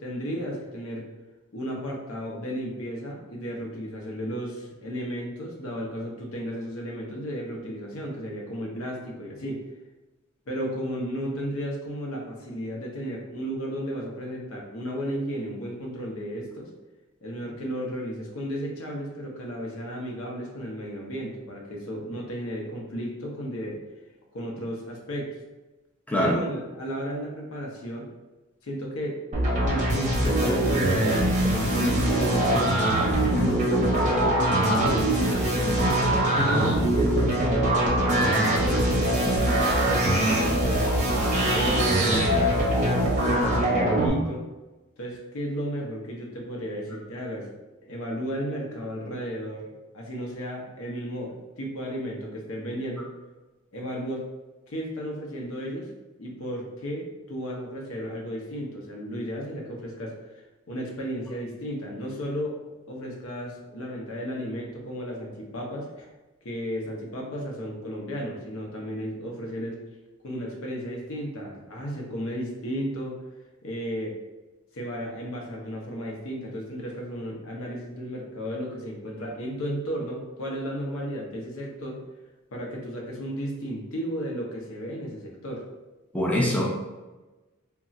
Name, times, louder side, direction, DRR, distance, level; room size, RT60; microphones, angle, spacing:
voice 1, 0.0-1.1 1.5-9.6 10.5-16.7 17.2-23.8 24.3-25.3 26.2-28.1 28.6-29.2 29.6-32.7 33.1-35.5 36.3-41.1 41.4-44.4 45.0-47.5 47.8-49.6 49.9-53.1 53.7-54.2 54.7-55.9 56.2-62.6 62.9-66.1 66.4-69.8 70.2-73.2 73.6-74.1 74.7-82.0 82.5-85.6, equal, 85° left, -1 dB, 0.7 m, -34 dB
sound 1, 29.3-44.1, right 1 dB, 35° right, 0.6 m, -23 dB
voice 2, 86.1-86.7, equal, 5° left, -3 dB, 0.4 m, -23 dB
2.4 x 2.2 x 3.9 m, 1.1 s
head